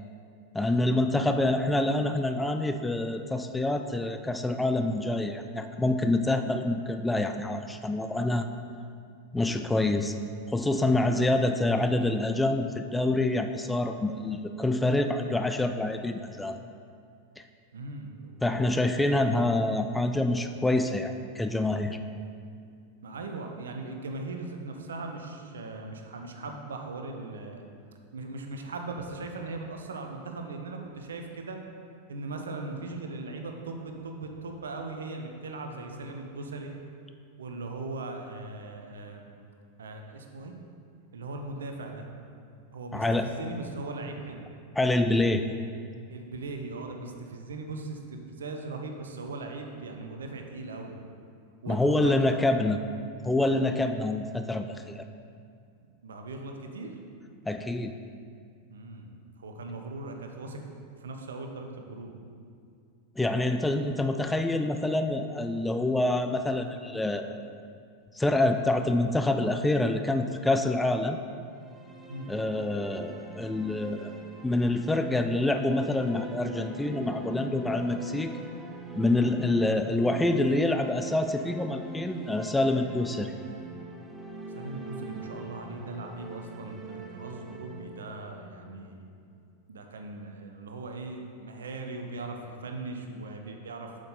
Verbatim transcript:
لأن المنتخب احنا الآن احنا نعاني في تصفيات كأس العالم الجاية، يعني احنا ممكن نتأهل ممكن لا، يعني عشان وضعنا مش كويس، خصوصا مع زيادة عدد الأجانب في الدوري، يعني صار كل فريق عنده عشر لاعبين أجانب. فاحنا شايفينها انها حاجة مش كويسة يعني كجماهير. ما ايوه، يعني الجماهير ذات نفسها مش مش ح- مش حابه حوار ال مش مش مش حابه، بس شايفه ان هي بتاثر على المنتخب، لان انا كنت شايف كده ان مثلا مفيش غير اللعيبه التوب التوب التوب قوي هي اللي بتلعب، زي سالم الدوسري، واللي هو آه آه آه اسمه ايه، اللي هو المدافع ده، هو على مستفزني بس هو لعيب حلو. على البلاي. البلاي اه مستفزني، بص استفزاز رهيب، بس هو لعيب يعني مدافع تقيل قوي. ما هو اللي وكهربا برضو نكبنا، هو اللي نكبنا الفترة الأخيرة. بقى بيغلط كتير. أكيد. امم هو كان مغرور، كان واثق في نفسه اول ضربة الغرور. يعني أنت أنت متخيل مثلا اللي هو مثلا الفرقة بتاعت المنتخب الأخيرة اللي كانت في كأس العالم، امم آه، ال- من الفرقة اللي لعبوا مثلا مع الأرجنتين ومع بولندا ومع المكسيك، من ال ال الوحيد اللي يلعب أساسي فيهم الحين آه، سالم الدوسري. سالم الدوسري ما شاء الله عليه، ده لعيب اصلا كلاس اوروبي ده يعني. ده كان اللي هو ايه، مهاري وبيعرف يفنش وبيعرف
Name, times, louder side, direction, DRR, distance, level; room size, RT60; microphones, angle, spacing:
voice 1, 0.5-8.5 9.3-10.1 10.5-16.6 18.4-22.0 42.9-43.3 44.8-45.5 51.7-52.8 53.2-55.1 57.5-57.9 63.2-67.4 68.1-71.2 72.3-74.1 74.4-78.3 78.9-83.3, left 2 dB, 5° left, 7 dB, 0.3 m, -26 dB
voice 2, 17.7-19.2 23.0-27.7 28.1-31.6 32.1-36.7 37.4-39.3 39.8-40.5 41.1-42.1 42.7-44.4 46.1-50.9 51.6-52.4 56.0-57.0 58.7-59.1 59.4-60.6 61.0-62.1 72.1-72.3 79.4-79.5 84.5-89.1 89.7-94.0, right 3 dB, 65° right, 4 dB, 0.7 m, -39 dB
sound 1, 71.4-89.4, right 3 dB, 10° right, 0.7 m, -43 dB
7.8 x 6.3 x 3.7 m, 2.3 s
figure-of-eight pair, 90°, 0 cm